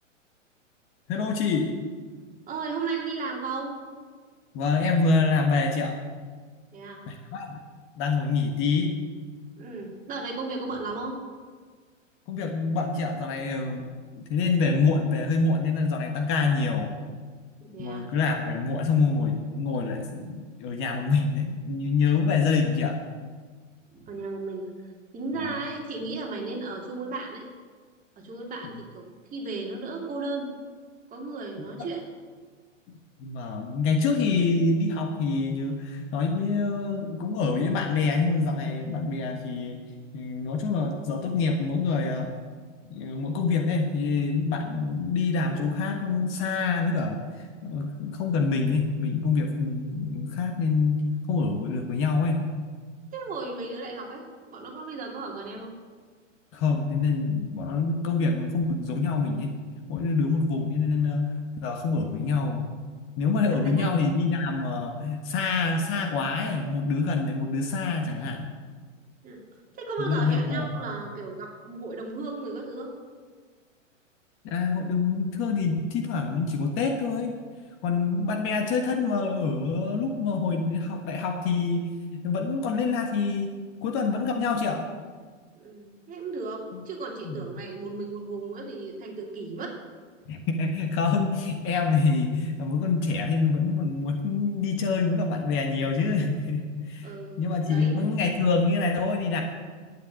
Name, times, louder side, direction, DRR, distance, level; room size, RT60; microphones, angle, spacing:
voice 1, 1.1-1.7 4.5-6.0 7.1-7.6 8.0-8.9 12.3-13.9 14.3-17.0 17.8-23.0 25.4-25.5 31.8-31.9 33.2-39.8 40.1-42.3 42.9-52.4 56.5-59.5 59.9-62.7 63.2-68.5 70.0-70.7 74.4-77.3 77.8-83.5 83.8-84.8 86.7-86.8 87.2-87.4 90.3-99.4, left 4 dB, 30° left, 4 dB, 1.5 m, -26 dB
voice 2, 2.5-3.7 6.7-7.0 9.6-11.1 17.6-18.1 23.9-24.7 25.1-27.4 28.2-30.5 31.1-32.0 53.1-54.2 54.5-55.7 63.5-63.9 69.2-69.4 69.7-72.9 85.5-89.7 97.0-97.4 97.7-98.0, right 3 dB, 20° right, -1 dB, 2.8 m, -35 dB
11.5 x 9.4 x 7.6 m, 1.5 s
figure-of-eight pair, 110°, 38 cm